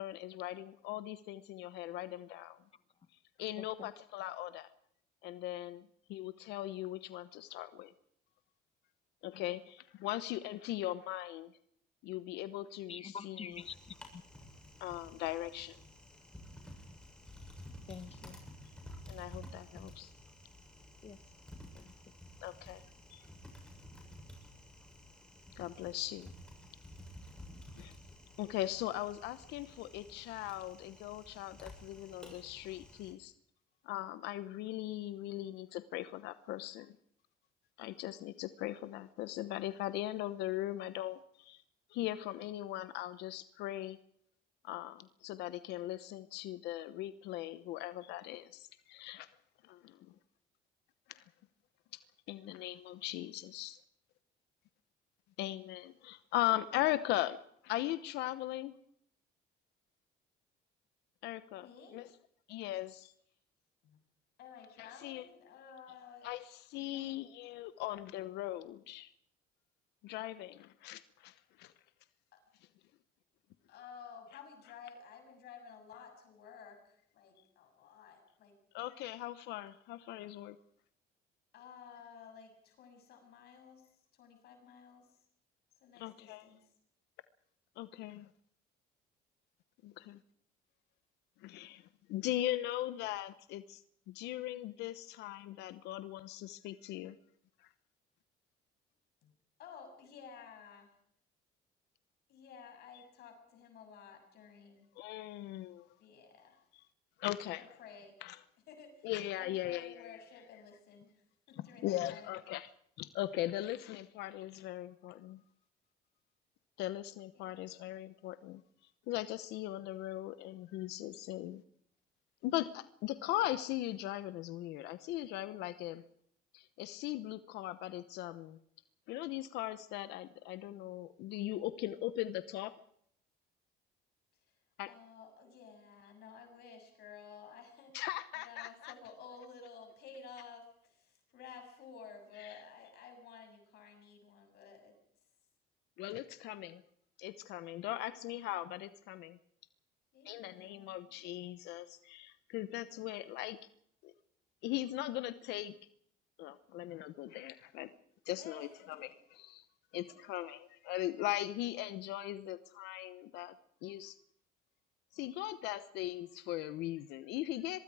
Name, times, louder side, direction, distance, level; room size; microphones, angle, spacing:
voice 1, 0.0-2.6 3.4-4.7 5.2-7.9 9.2-11.5 12.0-13.4 14.8-15.8 19.1-20.1 22.4-22.8 23.1-23.2 25.5-26.3 27.8-27.9 28.4-33.3 33.8-37.0 37.8-41.6 41.9-44.0 44.6-49.3 49.6-50.1 51.1-51.2 52.3-53.8 55.4-57.4 57.6-58.8 61.2-62.1 62.5-63.1 64.8-65.2 66.2-69.1 70.0-71.7 78.7-80.6 86.0-86.5 87.8-88.3 89.8-90.2 91.4-93.8 94.1-97.2 105.0-105.9 107.2-107.6 108.2-108.4 109.0-110.2 111.6-112.7 113.0-115.4 116.8-118.6 119.1-121.6 122.4-126.0 126.5-128.6 129.1-132.7 134.8-134.9 137.9-138.9 142.4-142.6 146.0-146.8 147.2-149.4 150.2-153.6 154.0-154.1 154.6-155.8 156.4-157.9 158.3-159.1 159.4-159.6 159.9-163.5 163.8-164.2 165.1-167.8, left 15 dB, 90° left, 1.0 m, -39 dB
voice 2, 3.5-3.9 12.9-14.2 17.9-18.4 19.7-20.1 21.0-21.2 21.7-22.1, left 6 dB, 35° left, 1.4 m, -48 dB
Typing, 13.5-33.1, left 1 dB, 5° left, 7.6 m, -53 dB
voice 3, 61.6-62.0 63.8-64.0 64.4-66.3 66.8-67.2 72.3-72.4 73.7-78.6 81.5-83.9 84.2-85.2 85.8-86.6 99.2-99.3 99.6-100.9 102.3-104.8 106.0-106.6 107.5-108.2 108.7-109.1 109.4-112.3 117.3-117.6 134.5-134.6 134.9-137.9 138.3-145.0 146.2-146.4 150.1-151.2 152.9-153.4 158.4-159.2 160.0-160.2, left 6 dB, 70° left, 7.2 m, -54 dB
23.5 x 23.0 x 4.9 m
cardioid pair, 110°, 17 cm